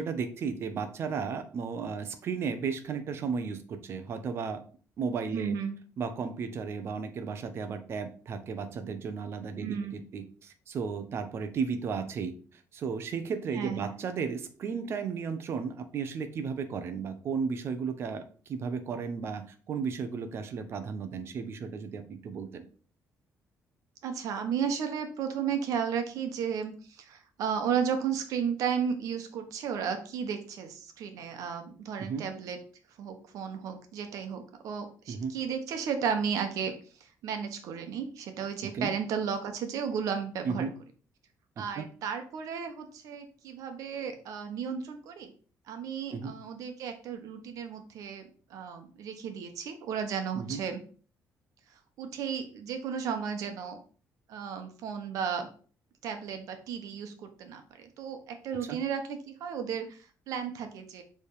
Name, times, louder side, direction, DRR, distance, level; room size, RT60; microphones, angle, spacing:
voice 1, 0.0-4.6 5.0-5.6 6.0-12.3 12.7-22.6 32.0-32.2 35.1-35.3 38.6-38.9 40.4-40.7 41.6-41.9 46.1-46.3 50.3-50.6 58.7-58.8, right 5 dB, 45° right, 9 dB, 0.8 m, -34 dB
voice 2, 5.3-5.8 9.6-9.9 13.5-13.9 24.0-32.6 33.0-36.7 37.0-40.7 41.6-45.3 45.7-50.8 52.0-53.8 54.3-55.5 56.0-60.0 60.3-61.0, right 7 dB, 70° right, 6 dB, 1.2 m, -34 dB
7.0 x 3.6 x 4.9 m, 0.41 s
cardioid pair, 165°, 6 cm